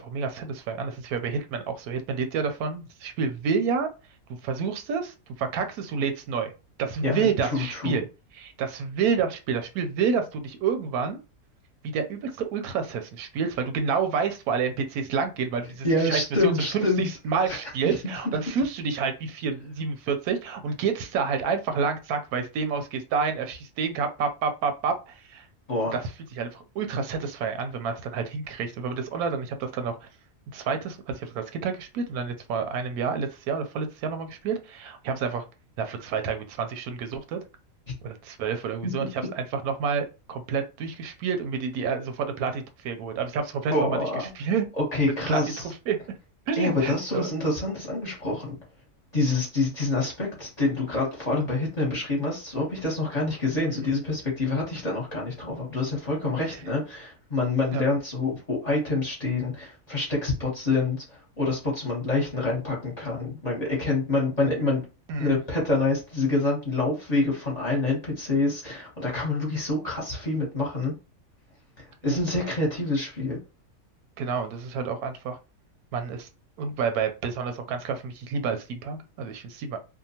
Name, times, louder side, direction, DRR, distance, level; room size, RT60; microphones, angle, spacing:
voice 1, 0.0-3.9 4.4-6.5 6.8-8.1 8.3-11.2 11.8-25.5 25.9-30.1 30.5-35.4 35.8-37.4 38.0-44.6 45.1-46.0 46.5-47.3 56.4-56.6 57.7-57.8 65.1-65.4 74.2-75.4 75.9-76.3 76.6-79.8, right 5 dB, 90° right, 7 dB, 1.1 m, -29 dB
voice 2, 7.0-8.0 15.8-17.1 17.5-17.6 17.8-17.9 18.3-18.4 25.7-26.0 43.7-44.2 44.9-45.7 46.6-48.6 49.1-64.8 65.2-70.9 71.8-73.4, left 2 dB, 30° left, -4 dB, 0.9 m, -27 dB
2.7 x 2.2 x 2.7 m, 0.30 s
omnidirectional pair, 1.5 m